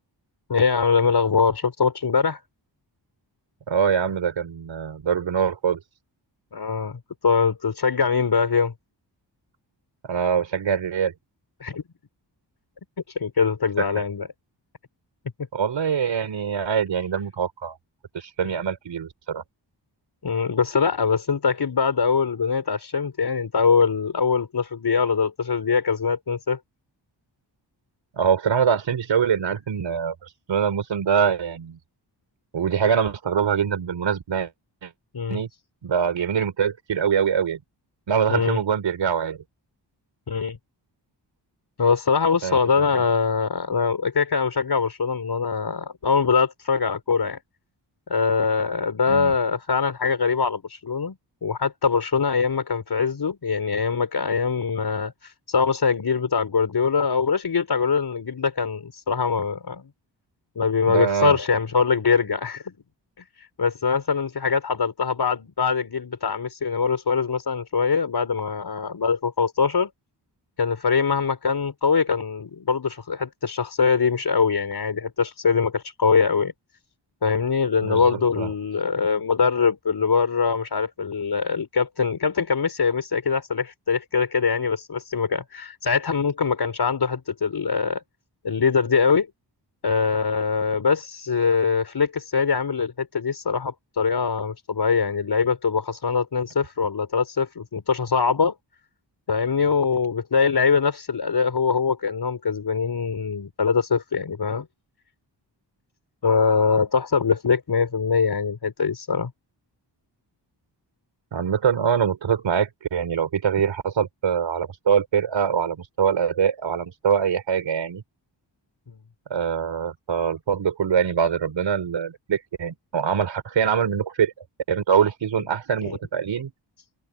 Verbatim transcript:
ايه يا عم، ايه الاخبار؟ شفت ماتش امبارح؟ اه يا عم، ده كان ضرب نار خالص. اه، كنت كنت بتشجع مين بقى فيهم؟ انا بشجع الريال. عشان كده صوتك زعلان بقى. والله يعني عادي، يعني ده المتوقع. كنتش رامي امل كبير بصراحه. مم، بس لا، بس انت اكيد بعد اول بنية اتعشمت، يعني انت اول اول اتناشر دقيقة ولا تلتاشر دقيقة كسبان اتنين صفر. هو بصراحه ما اتعشمتش قوي، لان عارف ان برشلونه الموسم ده يعني، ودي حاجه انا مستغربها جدا بالمناسبه مم، يعني، بقى بيعملوا ريمونتادات كتير قوي قوي قوي يعني. مهما دخل فيهم مم، اجوان بيرجعوا عادي. مم. هو الصراحة بص، هو ده انا فاهم. انا كده كده بشجع برشلونة من وانا اول ما بدأت اتفرج على كورة يعني. آه، امم. ده فعلا حاجة غريبة على برشلونة. وحتى برشلونة أيام ما كان في عزه، يعني أيام ما كان أيام آه، سواء مثلا الجيل بتاع جوارديولا أو بلاش الجيل بتاع جوارديولا، لأن الجيل ده كان الصراحة ما ما, بي ما ده بيخسرش، يعني مش هقول لك بيرجع. بس مثلا في حاجات حضرتها بعد بعد الجيل بتاع ميسي ونيمار وسواريز، مثلا شوية بعد ما بعد ألفين وخمستاشر كان الفريق مهما كان قوي كان برضه شخص... حتة الشخصية دي مش قوي، يعني عادي، حتة الشخصية دي ما كانتش قوية قوي. فاهمني؟ لان برضو بالظبط آه. المدرب اللي بره مش عارف ال- الكابتن الكابتن كان ميسي ميسي اكيد احسن لعيب في التاريخ كده كده يعني، بس بس ما كان ساعتها ممكن ما كانش عنده حته ال- الليدر دي قوي. آه، بس آه، فليك السنه دي عامل الحته دي الصراحه بطريقه مش طبيعيه، يعني اللعيبه بتبقى خسرانه اتنين صفر ولا تلاتة صفر في منتشره صعبه. فاهمني؟ وبتلاقي اللعيبه نفس الاداء، هو هو كانهم كسبانين تلاتة صفر، يعني فاهم؟ فتحسب لفليك مية في المية يعني الحتة دي الصراحة. عامة اه انا متفق معاك، يعني لو في تغيير حصل في على مستوى الفرقة او على مستوى الاداء او على مستوى اي حاجة يعني، آه فالفضل كله يعني بعد ربنا ل- لفليك. يعني هو عمل حرفيا، عمل منكم فرقه يعني. انتوا اول السيزون احسن متفائلين،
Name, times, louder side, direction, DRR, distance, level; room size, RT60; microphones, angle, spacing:
voice 1, 0.5-2.4 6.5-8.7 11.6-11.8 13.1-14.3 18.4-18.6 20.2-26.6 35.1-35.4 38.3-38.6 40.3-40.6 41.8-47.4 48.1-51.1 51.4-59.8 60.5-62.7 63.4-69.9 70.6-76.5 77.2-88.0 88.4-89.3 89.8-98.5 99.3-104.7 106.2-109.3 118.9-119.0 125.9-126.0, left 5 dB, 60° left, 5.1 m, -23 dB
voice 2, 3.7-5.8 10.1-11.1 13.8-14.0 15.5-17.8 18.1-19.4 28.2-31.8 32.5-34.5 34.8-34.9 35.3-35.5 35.8-37.6 38.1-39.4 42.4-42.6 49.1-49.3 60.9-61.4 77.8-78.1 78.4-78.5 99.6-99.7 111.3-118.0 119.3-124.3 124.7-126.5, right 7 dB, 85° right, 4.7 m, -23 dB
open air
cardioid pair, 75°, 44 cm